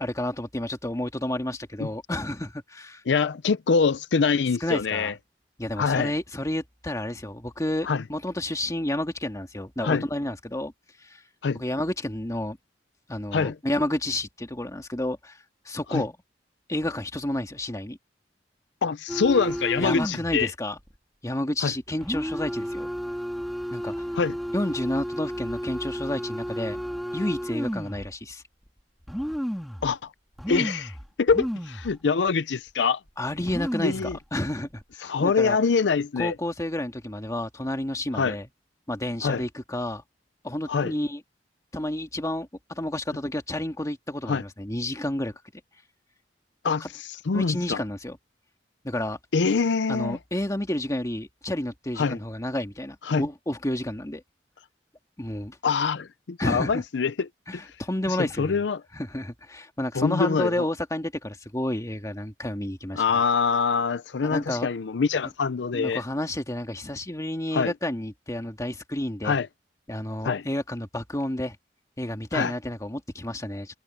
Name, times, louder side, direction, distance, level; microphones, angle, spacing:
voice 1, 0.0-3.0 4.6-5.1 5.6-10.7 11.0-11.2 11.5-12.6 13.1-15.4 15.7-16.2 16.7-18.0 19.8-20.8 21.2-22.9 23.7-23.9 24.5-26.8 27.1-28.4 33.2-34.8 35.2-35.6 36.2-38.5 38.9-40.0 40.4-41.2 41.7-45.3 46.8-46.9 47.3-48.2 48.8-49.2 49.9-54.2 55.2-55.6 56.4-56.8 57.5-58.6 58.9-63.0 64.2-64.7 65.7-69.4 69.9-71.6 72.0-73.7, left 1 dB, 20° left, 1.9 m, -30 dB
voice 2, 3.1-5.1 5.8-6.1 7.8-8.0 9.8-10.0 11.4-11.6 13.3-13.6 15.9-16.0 18.8-20.5 21.6-21.7 24.1-24.3 29.8-30.0 30.5-30.9 31.2-33.0 33.8-34.2 35.0-36.3 38.1-38.4 39.2-39.4 40.7-40.9 44.3-44.4 46.6-47.8 49.3-50.2 52.0-52.2 53.1-53.3 55.6-57.6 58.2-58.8 59.9-60.7 63.0-66.0 67.5-67.7 69.2-69.5 70.2-70.4 72.3-72.5, left 5 dB, 90° left, 0.5 m, -24 dB
sound 1, 19.1-20.4 20.8-20.9 22.0-28.1 28.7-28.8 29.1-29.9 30.4-32.0 32.3-32.4 33.1-33.2 33.4-34.2 34.7-34.9, equal, ahead, 2.5 m, -32 dB
head